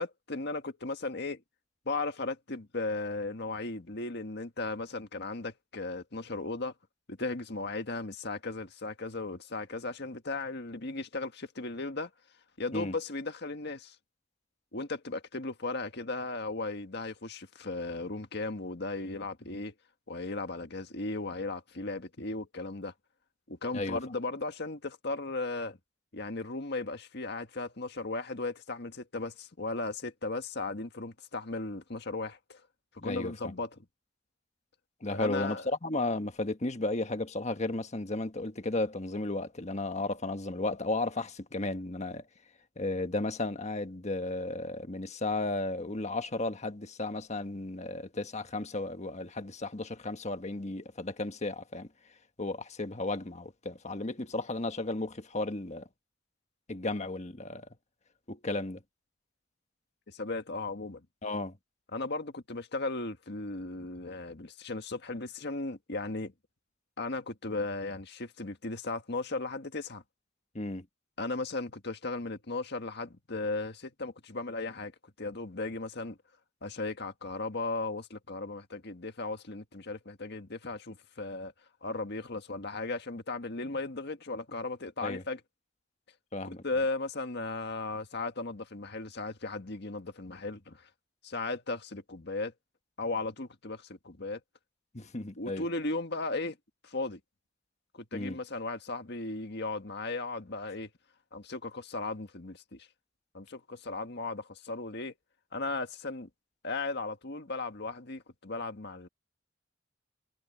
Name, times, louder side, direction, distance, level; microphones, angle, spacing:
voice 1, 0.0-1.4 1.9-6.7 7.1-12.1 12.6-14.0 14.7-19.7 20.1-22.9 23.5-25.8 26.1-32.6 33.0-33.9 35.1-35.7 60.1-61.1 61.9-66.3 67.0-70.0 71.2-74.9 75.2-76.2 76.6-81.5 81.8-85.4 86.4-90.9 91.2-92.5 93.0-94.4 95.4-96.6 96.8-97.2 97.9-100.9 101.3-102.9 103.3-105.1 105.5-106.3 106.6-109.1, left 3 dB, 60° left, 1.8 m, -36 dB
voice 2, 33.0-33.3 35.0-42.2 42.8-51.9 52.4-55.9 56.7-57.7 58.3-58.8 61.2-61.5 70.5-70.8 85.0-85.2 86.3-86.6 94.9-95.6 98.1-98.4, left 2 dB, 35° left, 1.4 m, -34 dB
head